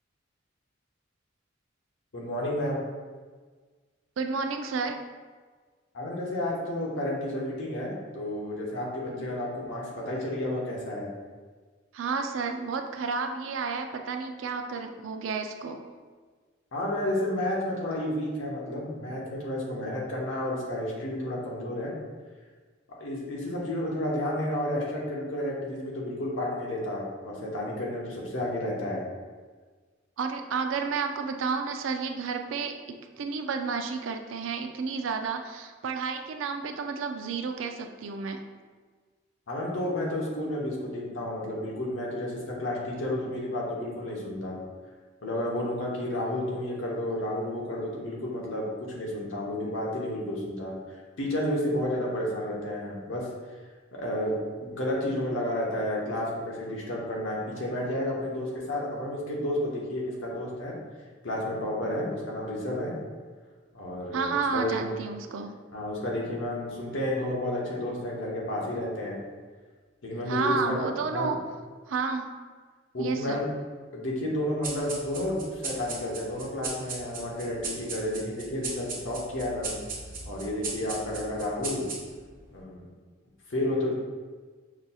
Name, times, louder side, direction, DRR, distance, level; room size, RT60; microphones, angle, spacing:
voice 1, 2.1-2.8 5.9-11.1 16.7-21.9 23.0-29.0 39.5-44.6 45.2-50.7 51.2-53.2 53.9-60.7 61.2-62.9 63.7-64.9 65.7-69.2 70.0-70.8 71.1-71.3 72.9-73.4 73.9-79.7 80.2-81.8 82.5-82.9 83.5-83.9, left 1 dB, 80° left, -3 dB, 1.0 m, -31 dB
voice 2, 4.2-5.0 9.2-9.3 11.9-15.8 30.2-38.4 64.1-65.5 70.3-71.4 71.9-72.3 73.0-73.4, right 5 dB, 85° right, 5 dB, 0.4 m, -31 dB
sound 1, 74.6-82.4, right 3 dB, 50° right, 1.0 m, -38 dB
6.0 x 2.8 x 2.3 m, 1.5 s
head